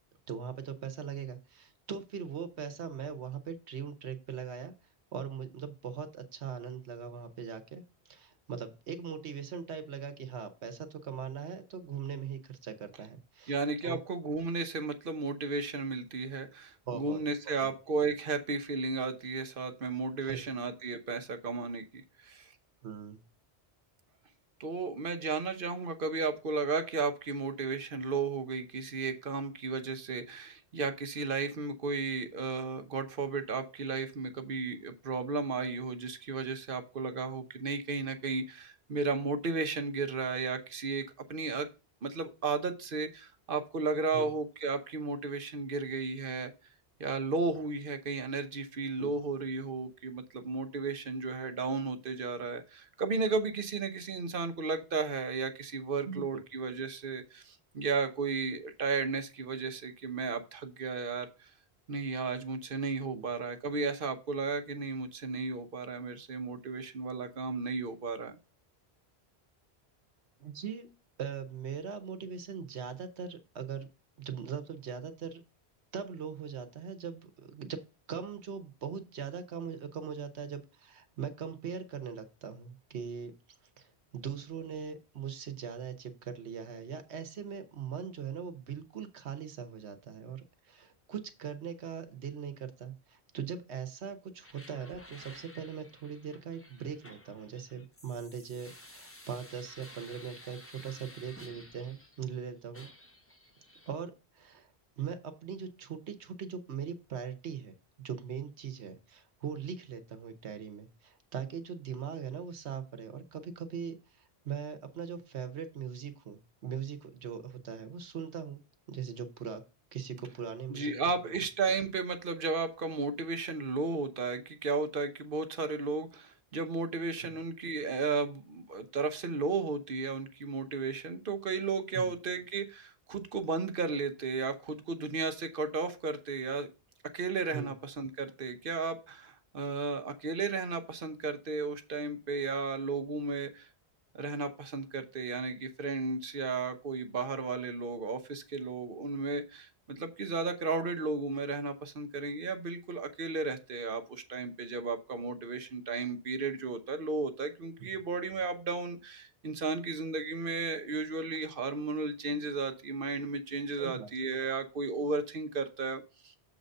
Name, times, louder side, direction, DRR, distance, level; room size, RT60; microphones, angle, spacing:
voice 1, 0.3-4.7 5.1-13.6 13.8-14.0 16.9-17.2 20.2-20.4 22.8-23.2 44.1-44.3 49.0-49.1 56.0-56.4 63.1-63.2 70.4-70.9 71.2-73.9 74.2-75.4 75.9-77.8 78.1-83.3 83.8-102.9 103.9-114.0 114.4-118.6 118.9-119.6 119.9-120.9 121.2-121.3 127.2-127.3 131.9-132.1 137.5-137.7 157.8-157.9 163.8-164.1, right 7 dB, 80° right, 9 dB, 1.2 m, -40 dB
voice 2, 13.5-22.5 24.6-41.0 41.3-41.7 42.0-46.5 47.0-61.5 61.9-68.4 120.7-136.7 137.1-143.7 144.2-166.3, right 4 dB, 55° right, 8 dB, 1.1 m, -34 dB
sound 1, 94.4-102.4 102.7-103.9, left 1 dB, 15° left, 0.9 m, -53 dB
7.2 x 3.9 x 5.3 m, 0.30 s
omnidirectional pair, 1.1 m